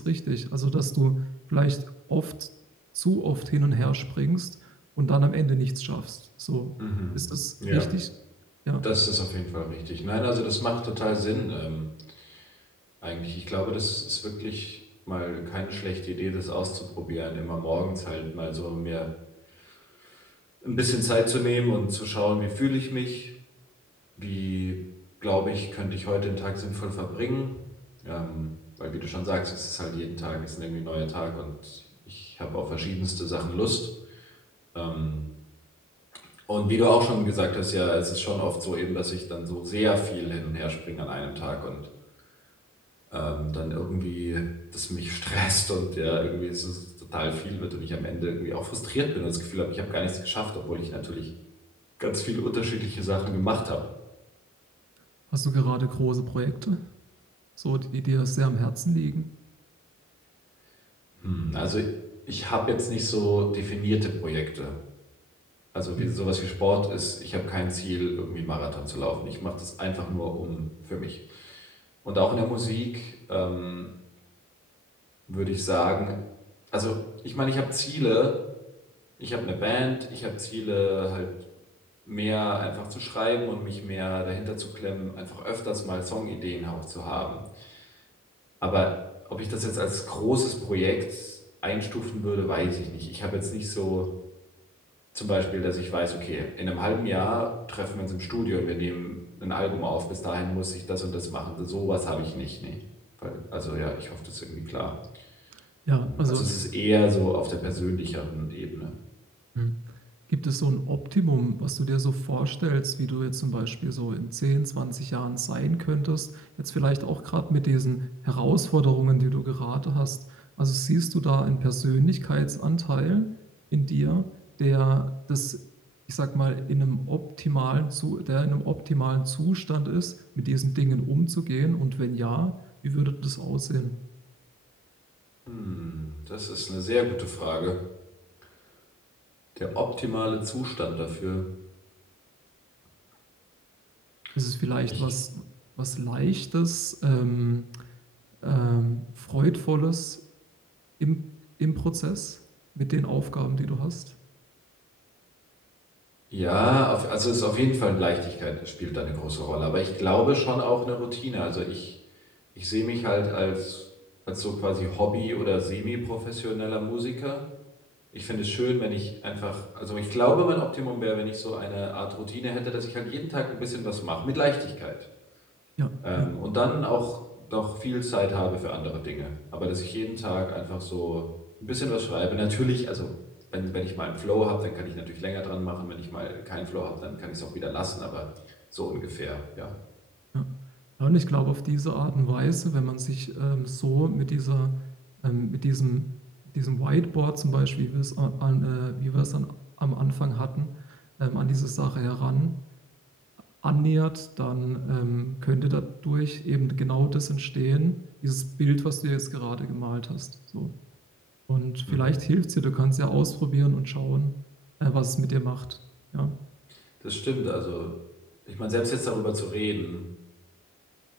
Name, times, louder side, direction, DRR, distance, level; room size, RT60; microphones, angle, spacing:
voice 1, 0.0-2.5 2.9-6.7 7.1-8.1 8.7-8.8 55.3-56.9 57.6-59.3 66.0-66.1 105.9-106.5 109.5-109.7 110.3-123.3 123.7-124.3 124.6-125.6 126.1-132.6 132.8-133.9 144.4-145.4 145.8-147.7 148.4-150.2 151.0-151.2 151.6-152.4 152.8-154.0 175.8-176.3 190.3-190.5 191.0-194.8 195.2-196.1 196.5-199.5 199.8-202.5 203.6-210.3 210.5-210.7 211.5-214.3 214.8-215.8 216.1-216.3, right 3 dB, 70° right, 11 dB, 0.7 m, -26 dB
voice 2, 6.8-7.2 7.6-7.8 8.8-11.9 12.2-12.5 13.0-14.8 15.1-19.1 19.6-20.2 20.6-23.3 24.2-24.7 25.2-27.5 28.0-28.5 28.8-33.8 34.1-34.3 34.7-35.2 36.5-41.8 43.1-44.4 44.7-51.3 52.0-53.8 61.2-61.9 62.3-64.8 65.7-71.8 72.0-73.9 75.3-76.2 76.7-77.0 77.2-78.4 79.2-81.3 82.1-87.9 88.6-88.9 89.3-94.1 95.1-102.7 103.2-105.3 106.0-108.9 135.5-137.8 139.6-141.4 144.9-145.0 156.3-161.9 162.6-163.8 164.3-167.4 168.1-175.0 176.0-177.2 177.5-181.2 181.6-183.1 183.5-188.2 188.7-189.7 211.9-212.2 217.0-217.9 218.5-220.0, equal, 10° left, -1 dB, 3.8 m, -28 dB
18.0 x 7.3 x 7.4 m, 0.98 s
head